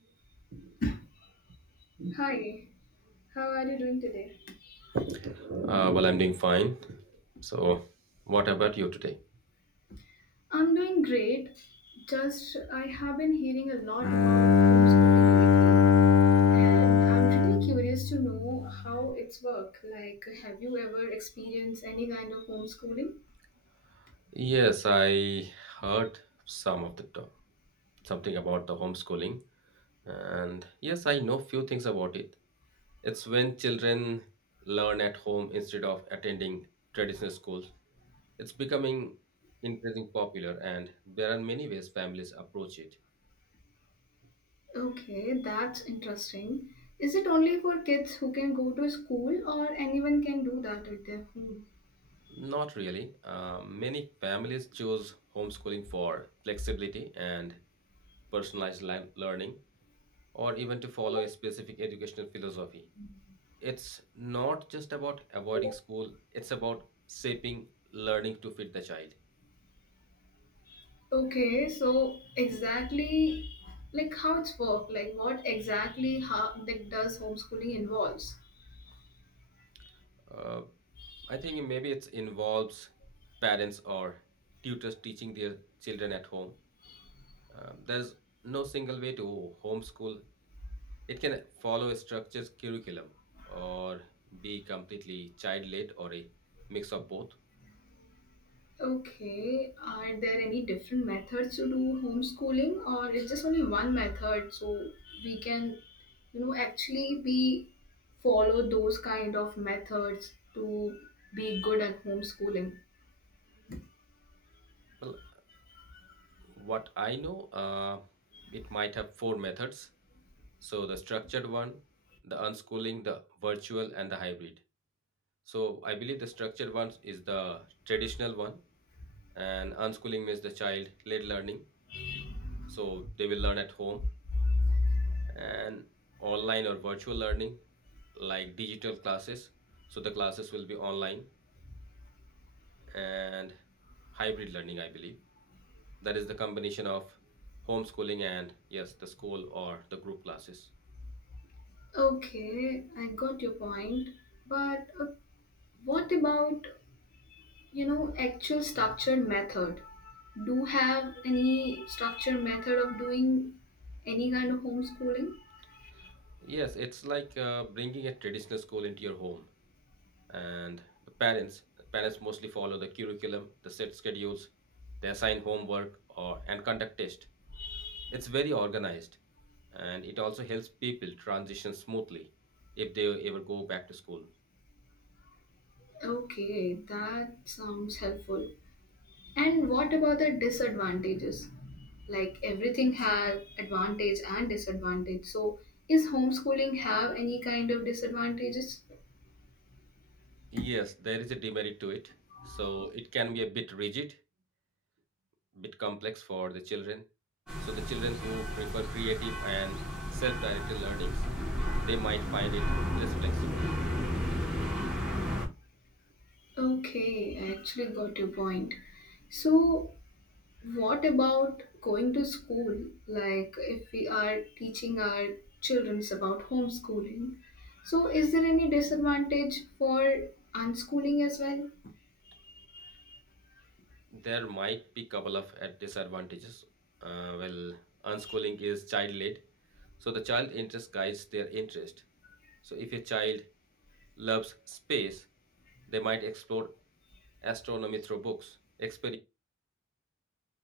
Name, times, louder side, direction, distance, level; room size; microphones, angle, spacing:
voice 1, 2.1-2.6 3.3-4.9 10.5-15.8 16.5-23.1 44.7-46.7 47.0-51.6 61.1-61.3 63.0-63.1 65.5-65.7 70.7-70.8 71.1-78.3 81.0-81.2 86.9-87.0 98.8-105.8 106.3-107.6 108.2-110.3 110.5-112.7 113.7-113.8 118.4-118.5 131.9-132.8 134.4-135.3 151.9-154.1 154.5-155.1 155.8-156.7 157.3-157.5 157.7-163.6 164.0-165.4 177.6-178.1 185.9-188.5 189.3-191.8 192.1-195.6 195.9-198.8 202.4-202.9 216.6-219.9 220.6-227.3 227.8-231.7 232.6-233.2 238.3-238.4, left 2 dB, 45° left, 0.7 m, -31 dB
voice 2, 4.9-7.1 7.4-7.9 8.3-9.2 24.3-27.3 28.0-29.4 30.1-32.2 33.0-34.2 34.7-36.6 36.9-37.7 38.4-39.1 39.6-42.9 52.4-57.6 58.3-59.6 60.3-62.8 63.6-66.8 67.1-67.7 67.9-69.1 80.3-80.7 81.3-82.9 83.4-84.2 84.6-86.5 87.5-88.1 88.4-90.2 91.1-93.1 93.5-96.3 96.7-97.3 115.0-115.2 116.6-118.1 118.5-119.9 120.6-121.8 122.2-124.5 125.5-128.6 129.4-131.6 132.7-134.0 135.3-135.8 136.2-137.6 138.2-139.5 139.9-141.2 142.9-143.6 144.1-145.1 146.0-147.1 147.7-150.7 166.4-169.4 170.3-170.8 171.2-171.6 171.9-174.5 175.0-177.2 178.1-179.1 179.7-182.3 182.8-184.3 200.5-202.1 202.5-204.2 205.6-207.0 207.6-209.8 210.1-211.2 211.8-212.6 212.9-213.7 234.1-236.6 237.0-239.4 240.0-241.9 242.6-243.4 244.2-245.2 245.9-246.7 247.4-249.2, right 4 dB, 80° right, 0.5 m, -34 dB
Bowed string instrument, 14.0-18.9, left 6 dB, 85° left, 0.3 m, -21 dB
sound 1, 207.5-215.5, equal, 5° right, 0.7 m, -33 dB
2.6 x 2.3 x 2.8 m
head